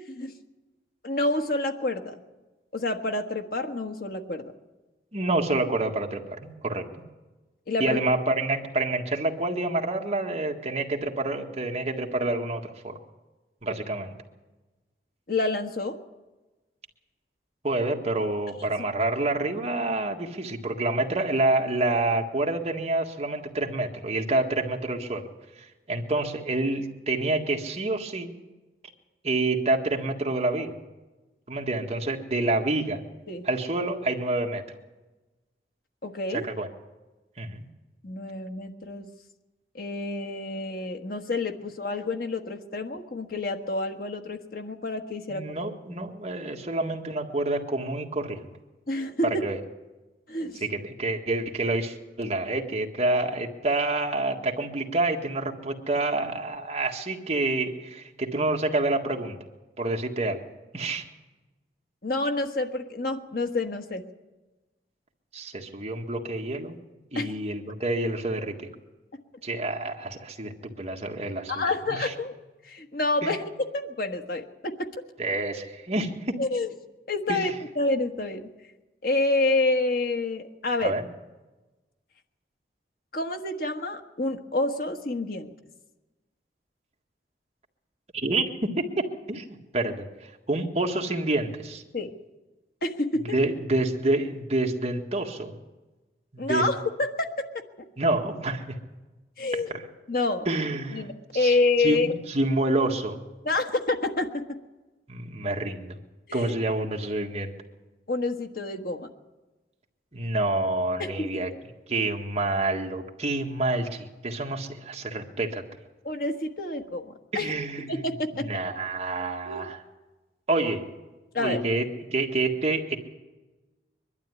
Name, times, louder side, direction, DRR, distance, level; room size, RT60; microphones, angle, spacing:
voice 1, 1.0-2.2 2.7-4.4 7.7-8.0 15.3-16.0 33.3-33.4 36.0-36.4 38.0-39.1 39.7-45.6 48.9-49.4 50.3-50.6 62.0-64.0 67.1-67.3 71.5-72.3 72.6-74.9 76.4-76.7 77.1-78.5 79.0-80.9 83.1-85.5 91.9-92.1 92.8-93.2 96.4-97.3 99.4-99.7 100.1-100.5 100.9-102.1 103.4-104.6 106.3-106.5 108.1-109.1 111.0-111.4 116.0-117.5 117.9-118.5 119.5-119.7 121.3-121.6, left 2 dB, 55° left, 5 dB, 1.4 m, -28 dB
voice 2, 5.1-6.9 7.8-13.0 13.6-14.2 17.6-25.3 25.6-28.3 29.2-30.7 31.5-33.0 33.4-34.6 36.3-36.7 37.4-37.7 45.3-48.5 49.4-49.6 50.6-59.4 59.8-60.4 60.7-61.0 65.3-66.8 67.1-68.7 69.4-71.6 72.0-72.1 73.2-73.3 75.2-76.4 77.3-77.5 80.8-81.1 88.1-91.8 93.3-95.5 96.3-96.7 98.0-98.8 99.7-99.8 100.5-101.1 101.3-101.6 101.8-103.2 105.1-106.0 106.3-107.5 110.1-111.5 111.9-115.6 117.3-118.1 118.4-119.8 120.5-120.8 121.4-123.0, right 2 dB, 35° right, 1 dB, 1.7 m, -28 dB
22.5 x 12.0 x 9.5 m, 1.2 s
head